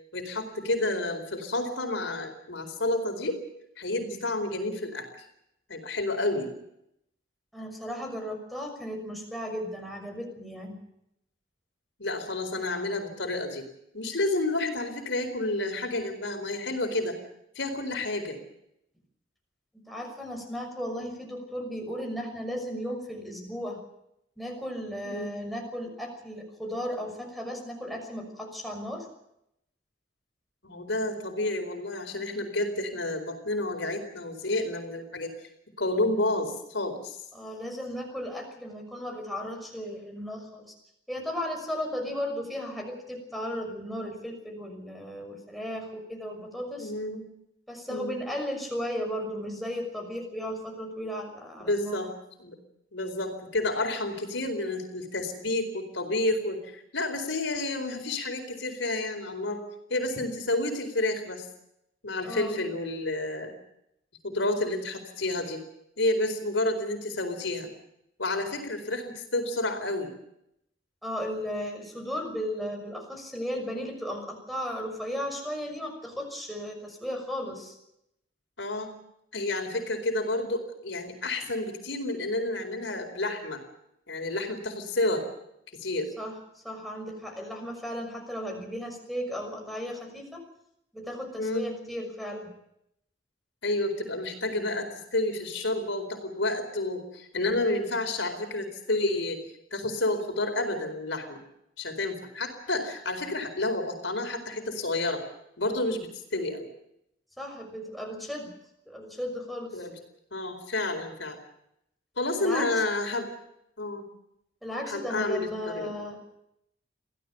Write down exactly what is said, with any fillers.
ويتحط كده في الخلطة مع مع السلطة دي، هيدّي طعم جميل في الأكل، هيبقى حلو أوي. أنا بصراحة جرّبتها كانت مُشبعة جدًا، عجبتني يعني. لأ خلاص أنا هاعملها بالطريقة دي، مش لازم الواحد على فكرة ياكل حاجة جنبها، ما هي حلوة كده، فيها كل حاجة. أنت عارفة أنا سمعت والله في دكتور بيقول إن إحنا لازم يوم في الأسبوع ناكل آه، إمم. ناكل أكل خضار أو فاكهة بس، ناكل أكل ما بيتحطش على النار. ما هو ده طبيعي والله عشان إحنا بجد إحنا بطننا وجعتنا وزهقنا من الحاجات، القولون باظ خالص. آه لازم ناكل أكل ما يكون ما بيتعرضش للنار خالص. هي طبعًا السلطة دي برضه فيها حاجات كتير بتتعرض للنار، الفلفل وال والفراخ وكده والبطاطس، إمم. بس أهو إمم. بنقلل شوية برضه مش زي الطبيخ بيقعد فترة طويلة على على النار. بالضبط، ب بالضبط، كده أرحم كتير من التسبيك والطبيخ وال لأ، بس هي هي ما فيش حاجات كتير فيها يعني على النار، هي بس أنتِ سوّيتِ الفراخ بس مع آه. الفلفل وال الخضروات اللي أنتِ حطيتيها دي، هي بس مجرد إن أنتِ سويتيها، وعلى فكرة الفراخ بتستوي بسرعة أوي. آه ال الصدور بال بالأخص اللي هي البانيه اللي بتبقى متقطعة رفيّعة شوية دي ما بتاخدش تسوية خالص. آه، هي على فكرة كده برضه يعني أحسن بكتير من إننا نعملها بلحمة، يعني اللحمة بتاخد سِوَى كتير. صح، صح عندِك حق، اللحمة فعلًا حتى لو هتجيبيها steak أو قطعية خفيفة بتاخد تسوية إمم. كتير فعلًا. أيوه، بتبقى محتاجة بقى تستوي في الشوربة وتاخد وقت و إنما ما ينفعش على فكرة تستوي تاخد سِوَى الخضار أبدًا اللحمة، مش هتنفع، حتى على فكرة ح لو قطعناها حتى حتت صغيرة برضه مش بتستوي أوي، صح بتبقى بتشد، بتبقى بتشد بتبقى خالص. بت آه، فعلًا، فعلًا. خلاص أنا بالعكس هاب آه، بالعكس ده هابقى أنا أعمل الطريقة دي. لمّا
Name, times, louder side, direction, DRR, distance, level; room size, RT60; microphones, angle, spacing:
voice 1, 0.1-3.4 3.8-5.1 5.7-6.5 12.0-13.6 13.9-17.2 17.5-18.4 25.0-25.4 30.6-35.3 35.8-37.2 46.8-47.2 47.9-48.2 51.6-52.1 52.4-52.6 52.9-59.6 59.9-61.5 62.0-63.5 64.2-65.6 66.0-67.7 68.2-70.1 78.6-78.9 79.3-83.6 84.1-85.2 85.8-86.1 91.4-91.7 93.6-99.4 99.7-101.4 101.8-105.2 105.6-106.7 109.7-109.9 110.3-111.4 112.2-113.3 113.8-114.1 114.9-115.9, left 2 dB, 80° left, 5 dB, 4.5 m, -30 dB
voice 2, 7.5-10.8 19.9-23.8 24.4-29.1 37.3-40.7 41.1-46.9 47.7-52.0 62.2-62.6 71.0-77.8 86.2-86.4 86.6-90.4 90.9-92.5 107.4-108.5 108.9-109.9 112.4-112.7 114.6-116.4, equal, ahead, 1 dB, 6.0 m, -35 dB
24.5 x 16.5 x 6.9 m, 0.78 s
head